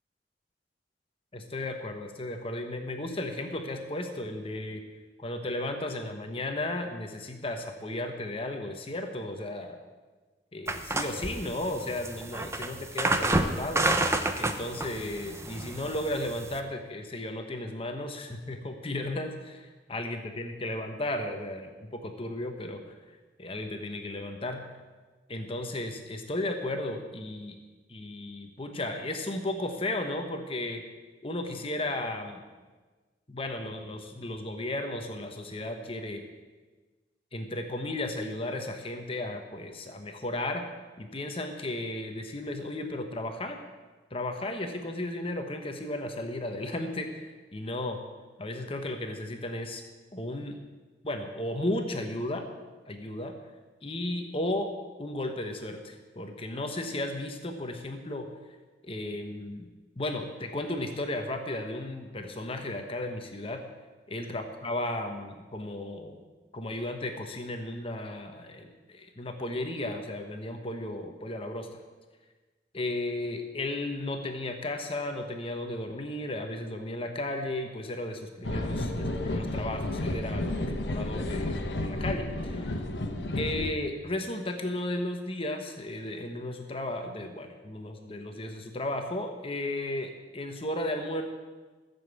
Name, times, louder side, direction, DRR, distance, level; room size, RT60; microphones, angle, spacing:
voice 1, 1.3-4.8 5.2-9.8 10.5-13.9 14.4-22.9 23.4-24.6 25.3-27.5 27.9-30.8 31.2-32.4 33.3-36.2 37.3-40.6 41.0-43.6 44.1-48.0 48.4-49.8 50.1-50.6 51.0-52.4 52.9-53.3 53.8-54.7 55.0-58.3 58.8-59.7 60.0-63.6 64.1-66.2 66.5-71.7 72.7-82.8 83.3-91.2, left 1 dB, 30° left, 5 dB, 1.1 m, -34 dB
sound 1, 10.7-16.6, right 2 dB, 15° right, 0.8 m, -29 dB
sound 2, 78.4-83.7, left 1 dB, 75° left, 1.3 m, -32 dB
14.5 x 7.1 x 8.3 m, 1.3 s
head